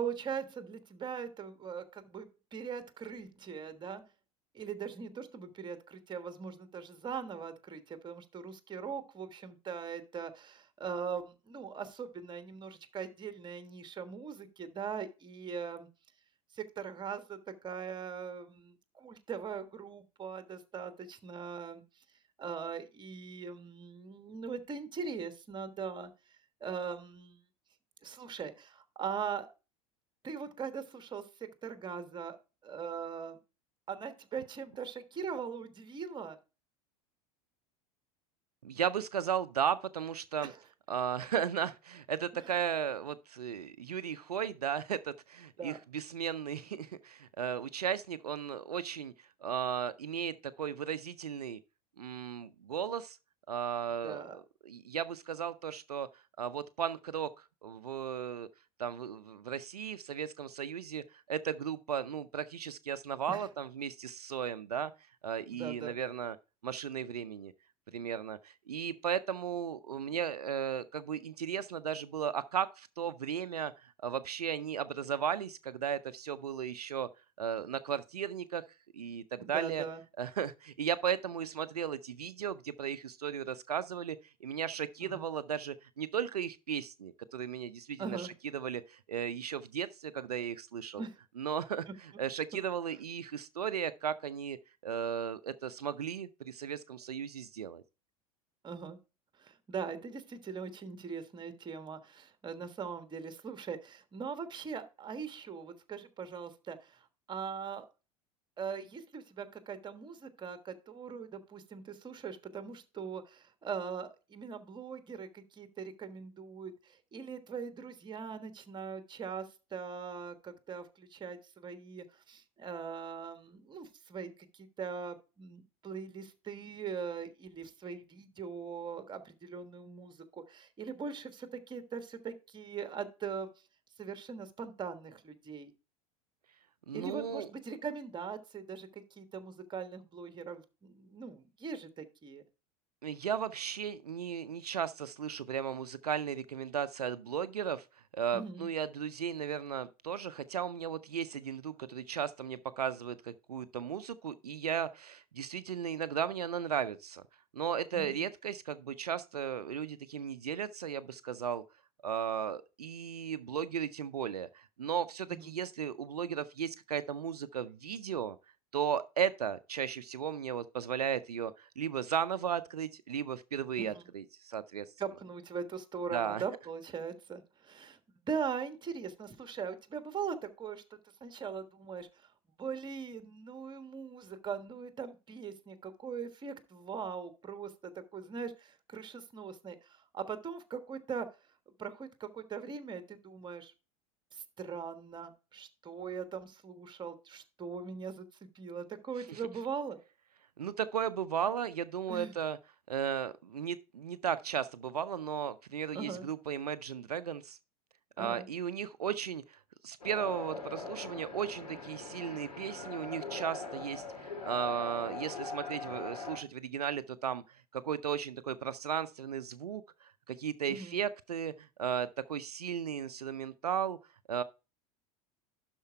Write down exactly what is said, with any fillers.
Получается, для тебя это, э, как бы переоткрытие, да? Или даже не то чтобы переоткрытие, а, возможно, даже заново открытие, потому что русский рок, в общем-то, это, э, ну, особенная, немножечко отдельная ниша музыки, да, и, э, "Сектор Газа" такая, м, культовая группа достаточно, а, и, м, ну, это интересно, да. Эм, слушай, а ты вот когда слушал "Сектор Газа", э, она тебя чем-то шокировала, удивила? Я бы сказал, да, потому что, а, она это такая вот, э, Юрий Хой, да, этот их Да. бессменный, э, участник, он очень, а, имеет такой выразительный, м, голос. А, Да. я бы сказал то, что, а, вот панк-рок в там в в России, в Советском Союзе эта группа, ну, практически основала там вместе с Цоем, да, а, и, Да-да. наверно, "Машиной времени" примерно. И поэтому мне, э, как бы интересно даже было, а как в то время, а, вообще они образовались, когда это всё было еще, э, на квартирниках и так далее. Да-да. И я поэтому и смотрел эти видео, где про их историю рассказывали, и меня Ага. шокировало даже не только их песни, которые меня действительно Ага. шокировали, э, еще в детстве, когда я их слышал, но, э, шокировала и их история, как они, э, это смогли при Советском Союзе сделать. Ага. Да, это действительно очень интересная тема, э, на самом деле. Слушай, ну, а вообще, а еще вот скажи, пожалуйста, а, э, есть ли у тебя какая-то музыка, которую, допустим, ты слушаешь, потому что, э, именно блогеры какие-то рекомендуют, или твои друзья начинают часто как-то включать в свои, ам, ну, в свои какие-то, м, плейлисты, э, или в свои видео определенную музыку? Или больше всё-таки это всё-таки от, э, совершенно спонтанных людей? Или вот, может Ну быть, рекомендации даже какие-то музыкальных блогеров? Н ну, есть же такие. Я вообще не не часто слышу прямо музыкальные рекомендации от блогеров, э, ну, Мгм. и от друзей, наверно, тоже. Хотя у меня вот есть один друг, который часто мне показывает какую-то музыку, и я действительно иногда мне она нравится. Но это Мгм. редкость, как бы часто люди таким не делятся, я бы сказал, а, и блогеры тем более. Но всё-таки, Мгм. если у блогеров есть какая-то музыка в видео, то это чаще всего мне вот позволяет ее либо заново открыть, либо впервые Мгм. открыть, соответственно. Копнуть в эту сторону, Да. да, получается? Да, интересно. Слушай, а у тебя бывало такое, что ты сначала думаешь: "Блин, ну и музыка, ну и там песни, какой эффект, вау, просто такой, знаешь, крышесносный". А потом в какой-то проходит какое-то время, и ты думаешь: "Странно, что я там слушал, что меня зацепило?" Такое у тебя бывало? Ну, такое бывало. Я думаю, это, э, не не так часто бывало, но, к примеру, есть Ага. группа Imagine Dragons, а, Ага. и у них очень с первого вот прослушивания очень такие сильные песни. У них часто есть, а, если смотреть в слушать в оригинале, то там какой-то очень такой пространственный звук, какие-то Мгм. эффекты, а, такой сильный инструментал, а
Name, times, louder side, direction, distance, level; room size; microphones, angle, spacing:
voice 1, 0.0-4.1 4.5-15.9 16.5-21.8 22.4-26.1 26.6-27.4 28.0-29.5 30.2-32.4 32.6-33.4 33.9-36.4 40.4-40.6 42.3-42.5 45.6-45.8 54.0-54.4 63.3-63.5 65.6-65.9 79.4-80.0 85.0-85.2 88.0-88.3 91.0-91.2 91.9-92.0 98.6-99.0 99.4-107.8 108.6-133.5 134.0-135.7 136.9-142.4 148.3-148.7 157.9-158.3 165.3-165.5 173.8-174.0 175.0-178.0 178.2-180.8 181.2-182.3 182.6-191.3 191.7-193.7 194.3-200.0 202.1-202.4 205.9-206.3 208.2-208.5 220.7-221.0, right 6 dB, 25° right, 1.3 m, -41 dB
voice 2, 38.6-40.5 40.9-51.6 52.0-53.2 53.5-54.2 54.7-58.5 58.8-64.9 65.2-66.4 66.6-67.5 67.9-77.1 77.4-78.6 78.9-79.8 80.2-91.0 91.4-94.6 94.8-97.8 136.9-137.5 143.0-147.9 148.1-157.2 157.5-161.6 162.0-168.4 168.7-174.9 176.1-176.4 199.3-199.4 200.6-202.6 202.9-207.6 208.2-224.0 224.3-224.4, right 8 dB, 80° right, 0.4 m, -35 dB
sound 1, 210.0-216.4, left 4 dB, 80° left, 2.4 m, -42 dB
12.0 x 4.4 x 4.4 m
figure-of-eight pair, 80°, 19 cm